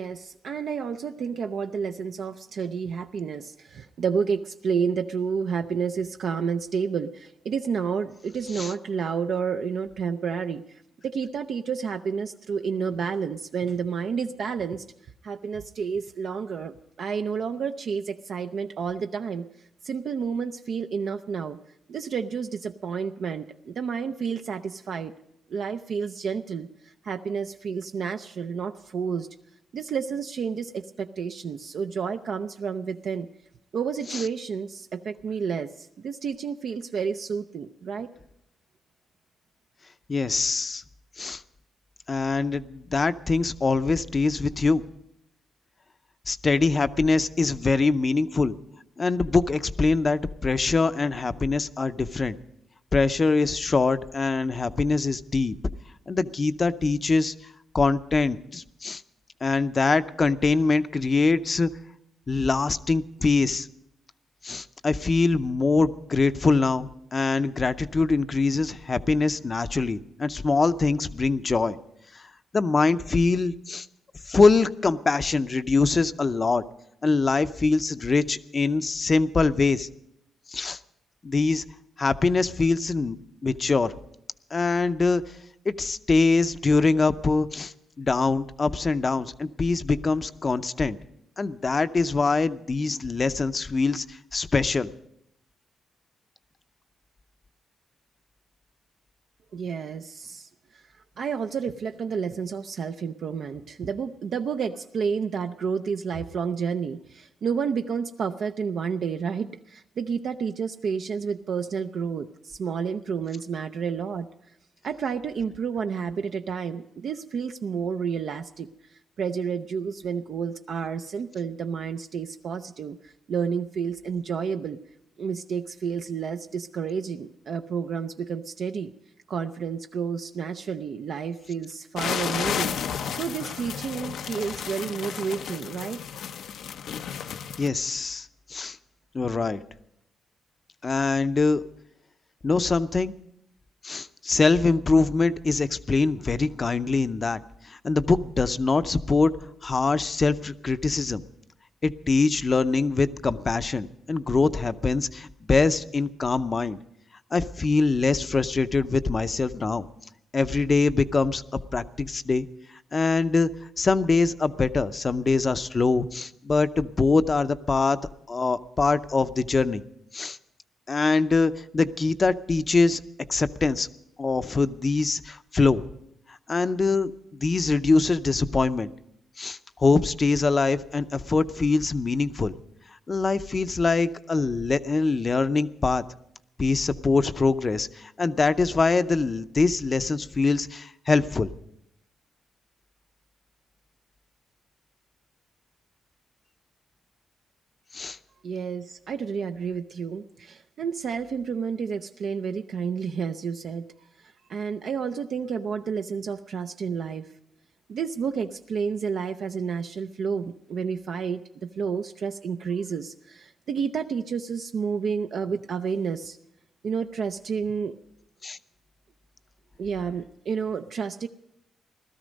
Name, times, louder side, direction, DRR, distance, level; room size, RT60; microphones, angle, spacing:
voice 1, 0.0-14.9 15.2-19.5 19.8-21.6 21.9-25.1 25.5-29.3 29.7-33.3 33.7-38.1 99.5-100.5 101.2-114.3 114.8-118.7 119.2-124.8 125.2-128.9 129.3-132.8 133.1-136.0 198.4-207.3 207.9-216.4 216.8-217.9 219.8-221.3, right 6 dB, 65° right, 6 dB, 0.5 m, -30 dB
voice 2, 40.1-40.8 41.2-41.4 42.1-44.8 46.3-48.5 49.0-52.3 52.9-55.6 56.1-57.3 57.7-59.0 59.4-61.7 62.3-63.7 64.4-71.8 72.5-73.9 74.3-76.6 77.0-79.9 80.5-80.8 81.2-81.6 82.0-83.2 83.4-84.0 84.5-85.2 85.7-91.0 91.4-94.9 137.6-138.8 139.1-139.6 140.8-141.6 142.4-143.1 143.8-147.4 147.7-149.3 149.6-151.2 151.8-156.8 157.3-159.9 160.3-161.4 161.7-162.5 162.9-163.5 163.8-168.0 168.3-169.8 170.1-170.4 170.9-173.0 173.3-173.9 174.2-175.9 176.5-178.9 179.4-182.5 183.1-186.0 186.6-191.5 197.9-198.2 218.4-218.6, left 4 dB, 35° left, 12 dB, 0.6 m, -23 dB
sound 1, 132.0-137.7, left 8 dB, 80° left, 0.6 m, -32 dB
16.5 x 13.0 x 5.2 m, 0.78 s
cardioid pair, 105°, 0 cm